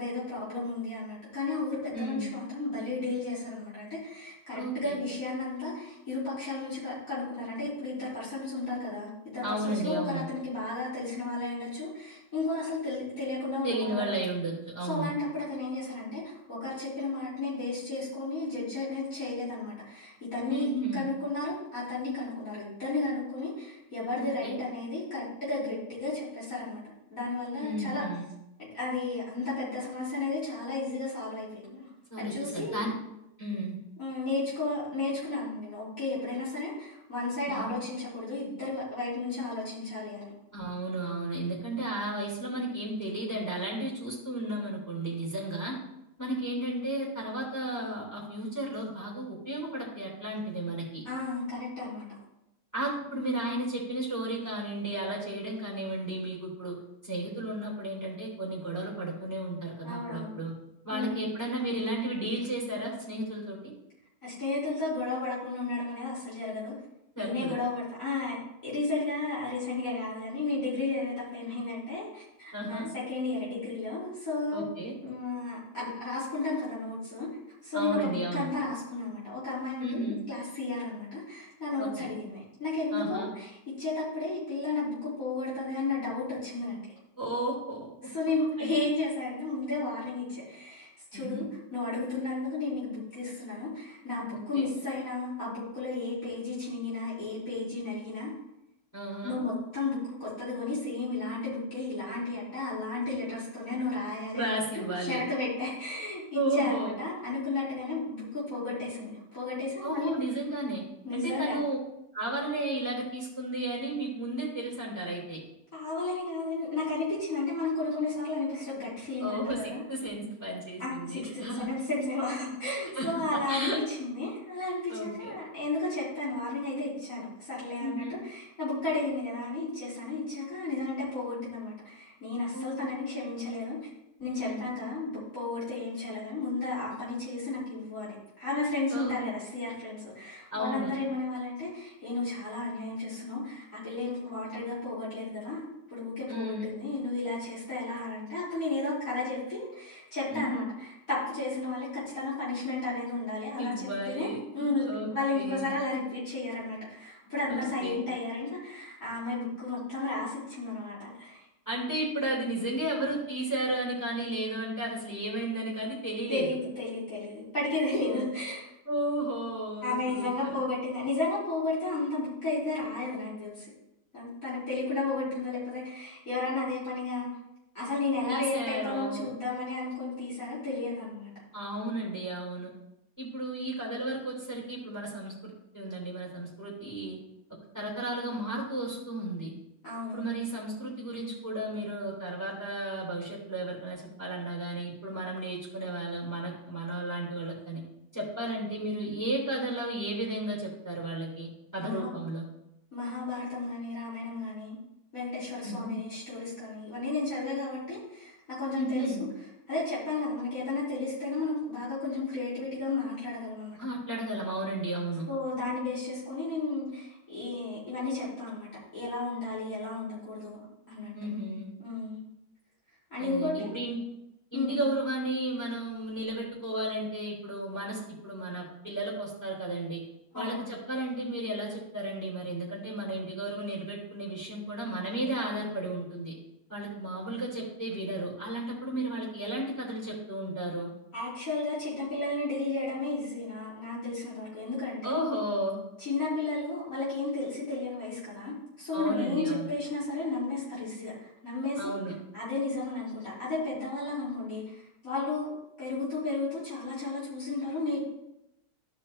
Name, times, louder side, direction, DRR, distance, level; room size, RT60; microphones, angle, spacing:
voice 1, 0.0-14.1 14.9-26.8 27.1-28.0 28.6-31.9 32.2-32.9 34.0-40.3 51.0-52.1 59.8-60.3 60.9-61.3 64.2-66.7 67.2-74.7 75.0-77.3 77.6-86.8 88.0-98.3 99.2-110.3 111.0-111.6 115.7-119.8 120.8-133.8 134.2-161.5 166.3-168.7 169.8-173.7 174.1-177.3 177.7-181.3 189.8-190.3 201.8-202.1 202.9-204.8 205.1-209.3 209.7-213.8 215.3-221.1 221.8-222.2 223.1-223.7 224.5-224.8 230.3-230.7 241.1-245.3 246.0-252.0 252.3-255.5 255.8-258.0, left 3 dB, 50° left, -9 dB, 4.1 m, -33 dB
voice 2, 1.9-2.3 4.5-5.0 9.4-10.2 13.6-15.1 20.5-21.0 24.2-24.6 27.6-28.3 32.1-32.9 33.4-33.8 37.5-37.7 40.5-45.8 46.2-51.0 52.7-56.8 57.0-60.5 60.8-63.7 67.1-67.5 72.5-72.9 74.5-74.9 77.7-78.5 79.8-80.2 81.8-82.1 82.9-83.3 87.2-88.7 91.1-91.5 94.5-94.7 98.9-99.4 104.3-105.2 106.3-107.0 109.8-110.8 111.1-111.8 112.1-115.4 119.2-121.7 122.9-123.8 124.9-125.3 127.8-128.2 132.5-133.0 134.4-134.6 138.9-139.3 140.5-140.9 146.3-146.7 150.3-150.6 153.5-155.7 157.5-158.0 161.6-166.5 168.1-168.3 168.8-170.6 178.2-179.3 181.5-182.7 183.2-187.2 187.7-189.5 190.1-197.8 198.1-202.4 205.6-205.9 208.7-209.2 213.7-215.3 221.1-221.7 223.2-224.0 224.5-230.0 230.3-236.3 236.7-240.9 245.0-245.8 248.9-249.7 251.8-252.1, right 1 dB, 10° left, -4 dB, 3.4 m, -34 dB
13.5 x 5.1 x 4.4 m, 0.87 s
omnidirectional pair, 1.8 m